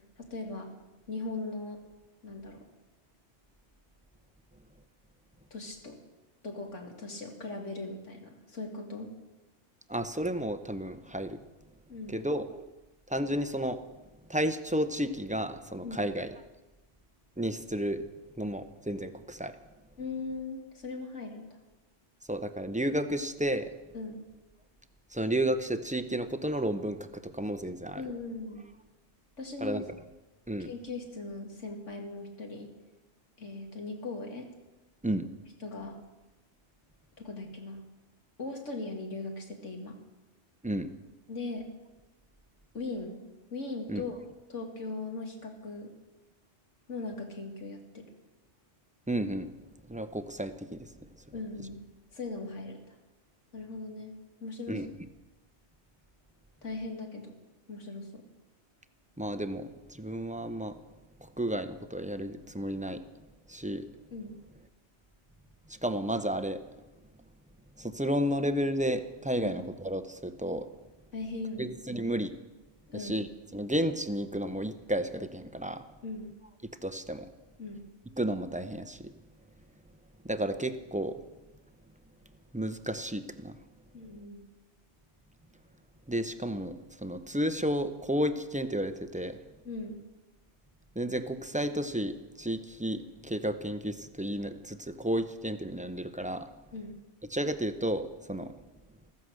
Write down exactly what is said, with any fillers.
例えば日本のなんだろう都市とどこかの都市を比べるみたいな、そういうこと？あ、それも多分入る、うん、けど単純にその対象地域がその海外にするのも全然国際。うーん、それも入るんだ。そうだから留学して、うん、その留学した地域のことの論文書くとかも全然ある。うん、私の研究室の先輩も一人、えーと二校へ人が、うん、どこだっけな、オーストリアに留学してて今、うん、でウィーンウィーンと東京の比較のなんか研究やってる。うんうん、それは国際的ですね。それは、うん、そういうのも入るんだ。なるほどね、面白そう、うん、大変だけど面白そう。まあでも自分はまあ国外のことはやるつもりないし、うん、しかもまずあれ卒論のレベルで海外のことやろうとすると確実に無理だし、うん、その現地に行くのもいっかいしかできへんから、うん、行くとしても、うん、行くのも大変やし、だから結構難しいかな、うん、でしかもその通称広域圏って言われてて、うん、全然国際都市地域計画研究室と言いつつ広域圏ってみんな呼んでるから、うん、どちらかというとその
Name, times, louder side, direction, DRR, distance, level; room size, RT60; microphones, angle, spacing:
voice 1, 0.2-0.7 1.1-1.8 2.2-2.6 5.5-6.0 6.4-9.1 11.9-12.2 15.8-16.0 20.0-21.6 23.9-24.2 28.0-28.7 29.4-29.9 30.6-32.7 33.4-34.5 35.6-36.0 37.2-37.8 38.4-40.0 41.3-41.7 42.7-43.2 43.5-44.2 44.5-45.9 46.9-48.1 51.3-51.8 52.1-52.9 53.5-54.9 56.6-57.3 57.7-58.2 64.1-64.4 69.4-69.5 71.1-71.7 72.9-73.2 76.0-76.3 77.6-77.8 83.9-84.4 89.6-90.0 96.7-97.0, left 3 dB, 90° left, 2 dB, 2.6 m, -39 dB
voice 2, 9.9-11.4 12.1-12.6 13.1-13.8 14.3-16.3 17.4-18.0 18.4-19.5 22.3-23.7 25.1-28.0 29.6-29.8 30.5-30.7 35.0-35.3 40.6-40.9 43.9-44.0 49.1-49.5 49.9-50.9 54.7-54.9 59.2-60.7 61.4-63.0 63.5-63.9 65.8-66.6 67.8-70.7 71.6-72.3 72.9-73.3 73.5-75.8 76.8-77.3 78.2-79.1 80.2-81.2 82.5-83.6 86.1-86.7 87.0-89.4 91.0-96.5 97.3-98.5, right 1 dB, 10° right, 9 dB, 0.5 m, -32 dB
15.0 x 14.5 x 6.4 m, 1.1 s
omnidirectional pair, 1.2 m